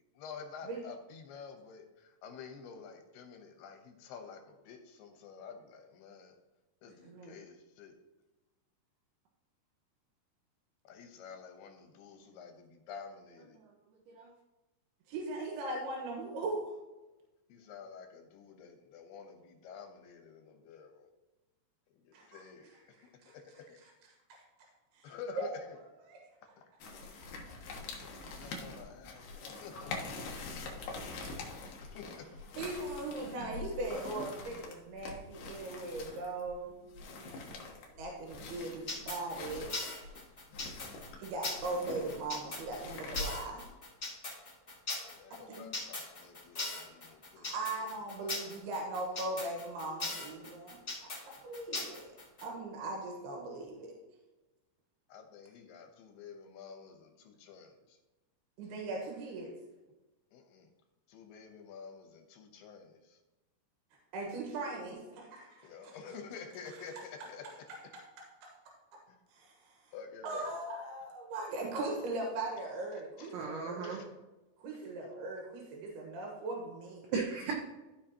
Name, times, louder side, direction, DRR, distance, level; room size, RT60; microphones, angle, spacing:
voice 1, 0.0-6.4 6.8-7.9 10.8-13.6 17.5-21.1 22.0-22.7 23.3-23.7 25.0-25.7 26.6-26.7 27.3-27.4 27.8-30.3 30.6-30.8 31.8-32.4 45.0-47.9 48.2-48.8 55.1-58.0 60.3-60.7 61.1-63.2 65.6-67.6 69.1-69.2 69.9-70.6 72.9-73.3 73.8-74.1, left 6 dB, 85° left, 5 dB, 3.0 m, -50 dB
voice 2, 7.0-7.3 15.1-16.6 22.1-22.3 23.2-23.3 24.3-24.4 24.9-25.5 26.1-26.2 32.6-37.4 37.9-39.7 40.0-40.1 41.2-43.7 45.5-45.6 47.4-52.1 52.4-53.9 58.6-59.5 64.1-65.9 68.4-68.5 69.3-69.8 70.2-74.1 74.6-77.0, right 2 dB, 90° right, 0 dB, 3.4 m, -39 dB
sound 1, 26.8-43.7, left 3 dB, 65° left, 2.5 m, -45 dB
sound 2, 38.9-52.4, left 3 dB, 20° left, 2.0 m, -39 dB
voice 3, 73.3-74.0 77.1-77.5, right 5 dB, 70° right, 0 dB, 2.1 m, -36 dB
13.5 x 5.8 x 2.9 m, 1.1 s
omnidirectional pair, 4.5 m